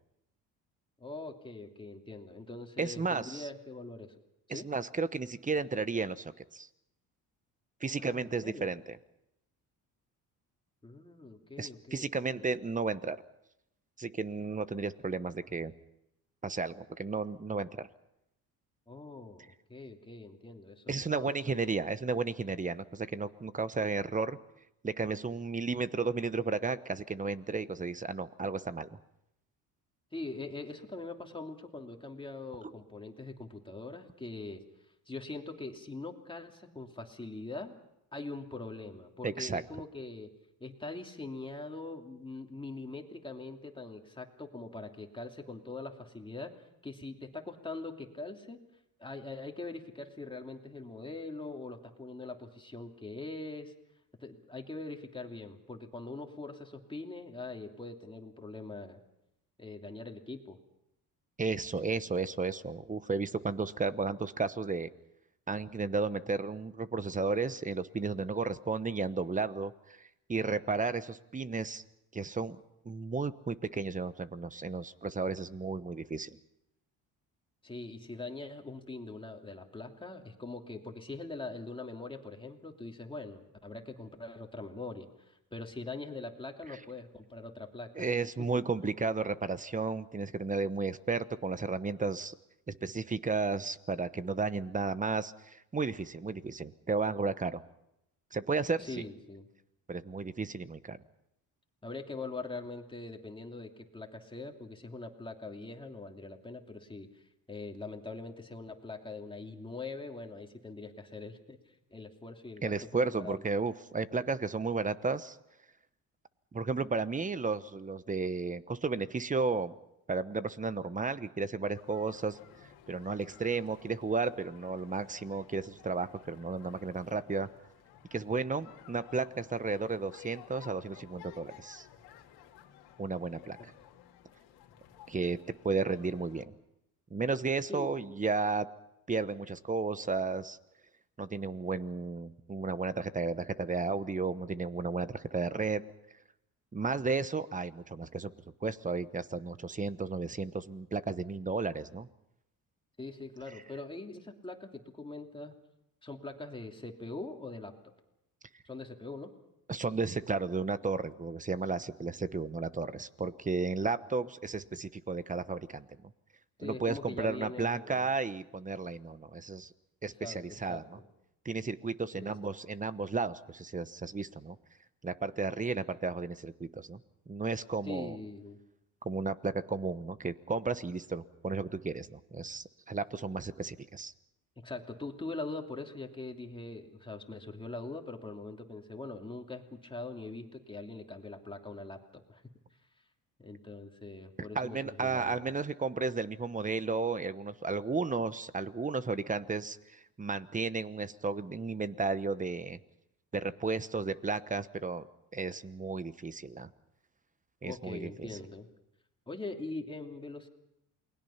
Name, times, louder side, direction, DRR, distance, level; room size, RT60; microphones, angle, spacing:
voice 1, 1.0-4.1 4.5-4.6 8.0-8.7 10.8-12.4 18.9-21.7 30.1-34.6 35.1-37.7 38.1-40.3 40.6-46.5 46.8-48.6 49.0-53.7 54.2-59.0 59.6-60.6 77.6-88.1 98.8-99.4 101.8-107.2 107.5-111.6 111.9-112.7 113.2-113.5 137.7-138.2 153.0-155.5 156.0-157.7 158.6-159.3 166.6-168.1 170.2-170.4 170.7-171.1 172.2-172.4 177.8-178.6 184.6-192.4 193.4-195.5 207.6-208.7 209.3-210.5, left 3 dB, 15° left, 3 dB, 2.8 m, -43 dB
voice 2, 2.8-3.5 4.5-6.7 7.8-9.0 11.6-13.2 14.0-15.7 16.4-17.9 20.9-24.4 24.8-28.9 39.2-39.6 61.4-64.9 65.5-71.8 72.1-72.6 72.8-76.3 86.7-86.8 87.9-92.3 92.8-97.6 98.3-98.9 99.9-101.0 112.6-115.4 116.5-119.7 120.1-127.5 128.1-131.9 133.0-133.7 135.1-136.4 137.1-138.7 139.1-140.6 141.2-145.8 146.7-148.3 148.6-152.1 159.7-165.9 166.6-169.7 170.0-171.0 171.4-174.6 175.0-177.0 177.3-178.2 179.0-184.1 194.5-202.8 203.3-205.0 205.3-206.7 207.6-208.3, right 4 dB, 20° right, 14 dB, 1.0 m, -33 dB
sound 1, 121.7-136.5, left 10 dB, 85° left, 2.5 m, -56 dB
28.5 x 20.5 x 5.8 m, 0.82 s
cardioid pair, 90°, 38 cm